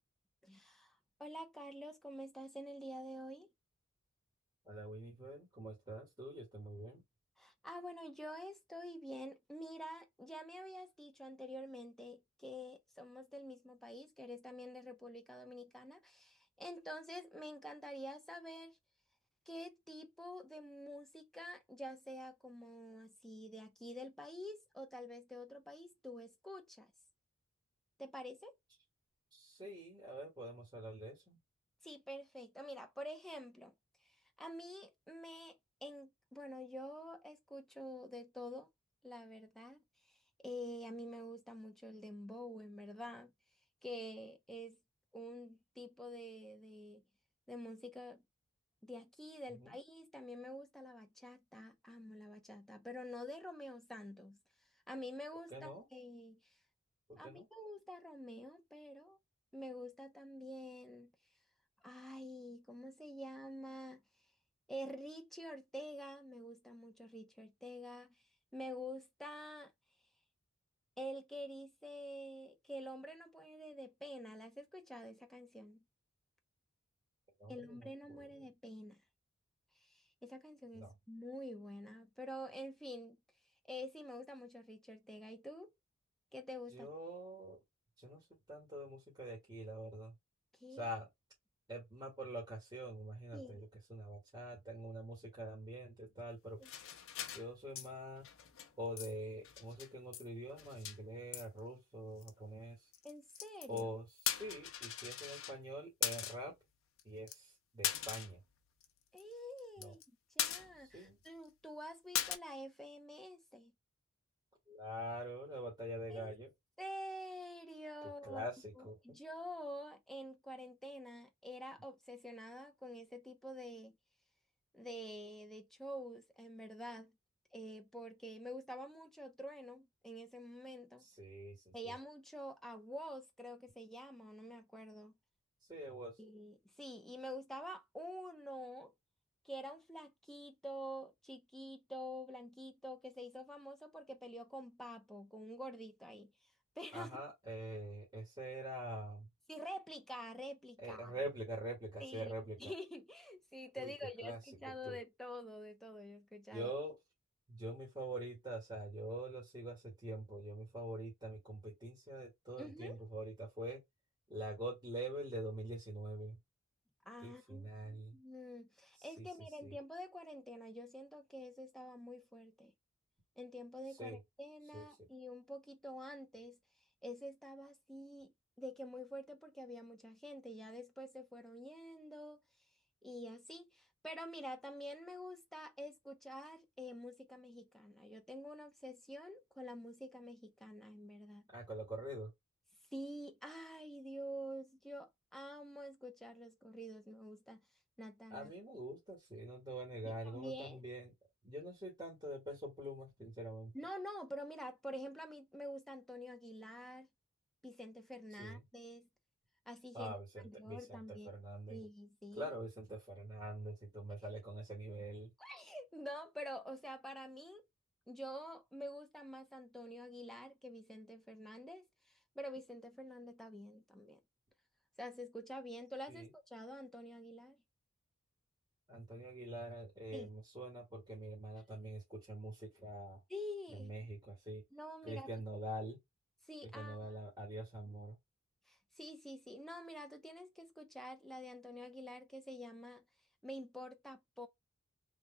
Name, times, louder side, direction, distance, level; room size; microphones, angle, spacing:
voice 1, 0.4-0.9 1.2-3.5 7.4-18.8 19.5-26.9 28.0-28.6 31.8-33.7 34.4-38.7 39.0-39.8 40.4-43.3 43.8-44.8 45.1-47.0 47.5-48.2 48.8-54.4 54.9-56.4 57.2-59.2 59.5-61.1 61.8-64.0 64.7-68.1 68.5-69.7 71.0-75.8 77.5-79.0 79.8-83.2 83.7-85.7 86.3-86.9 90.6-90.9 93.3-93.7 96.6-96.7 103.0-103.9 109.1-110.0 110.4-113.7 116.1-116.3 116.8-118.5 118.8-124.0 124.7-127.1 127.5-131.0 131.7-135.2 136.2-138.9 139.4-146.3 146.8-147.2 149.5-151.1 152.0-152.3 152.6-156.7 162.6-163.0 167.1-172.7 173.4-176.6 177.0-182.4 183.0-191.5 192.9-197.6 198.0-198.5 200.0-200.8 203.7-207.1 207.6-209.1 209.7-210.1 210.4-211.3 211.7-212.5 215.4-217.6 218.1-224.2 225.0-227.6 230.1-230.3 233.3-233.9 234.7-235.3 236.5-237.1 238.7-243.0 243.4-244.5, equal, ahead, 0.7 m, -48 dB
voice 2, 4.6-7.0 29.3-31.4 49.6-49.7 55.5-55.8 57.2-57.5 77.4-77.8 78.1-78.5 80.7-80.9 86.7-87.6 88.0-88.2 88.5-90.1 90.8-91.1 91.7-96.6 97.3-98.3 98.8-102.9 103.7-106.5 107.0-108.4 109.8-109.9 110.9-111.2 114.7-116.5 118.2-119.2 131.2-131.9 135.7-136.1 146.9-149.2 150.8-152.7 153.8-153.9 154.2-154.4 154.6-155.0 156.5-156.9 157.5-163.8 164.3-166.4 167.2-168.2 169.6-169.7 174.0-174.2 174.7-174.9 191.5-192.3 198.3-201.1 201.4-203.7 208.4-208.6 209.9-211.0 211.2-211.8 212.3-215.3 226.1-226.3 228.9-233.2 233.7-234.6 235.0-236.0 236.7-238.2, right 1 dB, 20° right, 1.7 m, -45 dB
sound 1, 96.6-97.9 98.2-98.7 99.0-99.1 99.4-100.2 100.5-101.0 101.3-101.4 102.2-102.3 102.9-103.8 104.2-105.6 106.0-106.4 107.0-107.1 107.3-107.4 107.8-108.4 108.8-108.9 109.2-109.3 109.6-110.0 110.4-111.0 111.2-111.3 112.1-112.4, left 10 dB, 65° left, 0.7 m, -40 dB
3.7 x 2.9 x 2.2 m
head